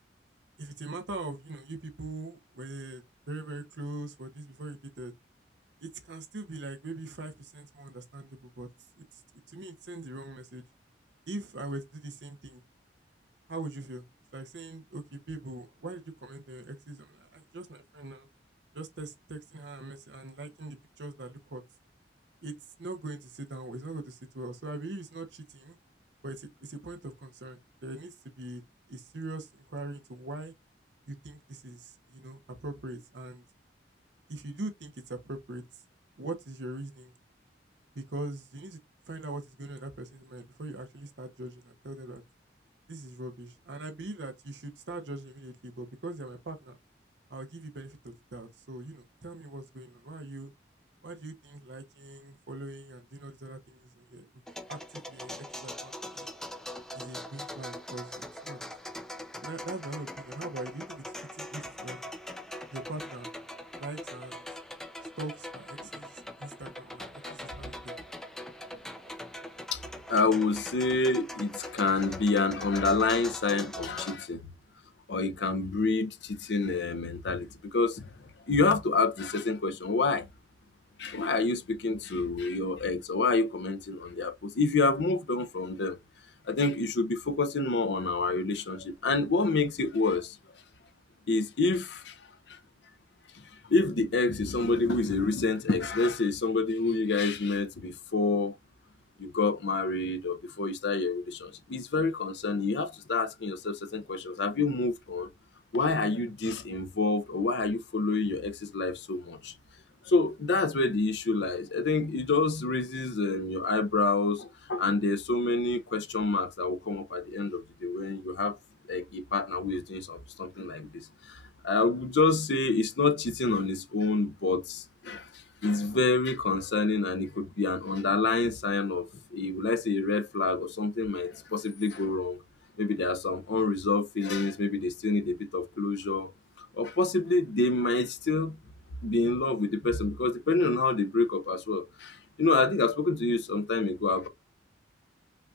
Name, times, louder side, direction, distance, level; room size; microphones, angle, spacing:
voice 1, 0.6-5.1 5.8-8.7 9.1-9.2 9.5-10.6 11.3-12.6 13.5-14.0 14.3-18.3 18.7-21.6 22.4-25.8 26.2-28.6 28.9-30.5 31.1-33.4 34.3-35.8 36.2-37.1 37.9-38.8 39.1-42.2 42.9-46.8 47.3-50.5 51.0-54.3 54.7-56.3 56.9-58.6 59.4-61.0 61.3-62.1 62.7-63.3 63.8-64.4 65.2-68.0, right 2 dB, 75° right, 0.8 m, -41 dB
sound 1, 54.5-74.2, left 1 dB, 5° left, 0.4 m, -42 dB
voice 2, 70.1-74.4 75.1-78.0 78.5-80.3 81.0-86.0 86.5-90.4 91.3-92.1 93.7-98.5 99.2-105.3 105.7-109.5 110.1-118.6 118.9-120.9 121.3-125.3 125.6-132.4 132.8-136.3 136.6-138.5 139.0-144.3, left 3 dB, 70° left, 0.6 m, -28 dB
5.6 x 2.4 x 2.6 m
head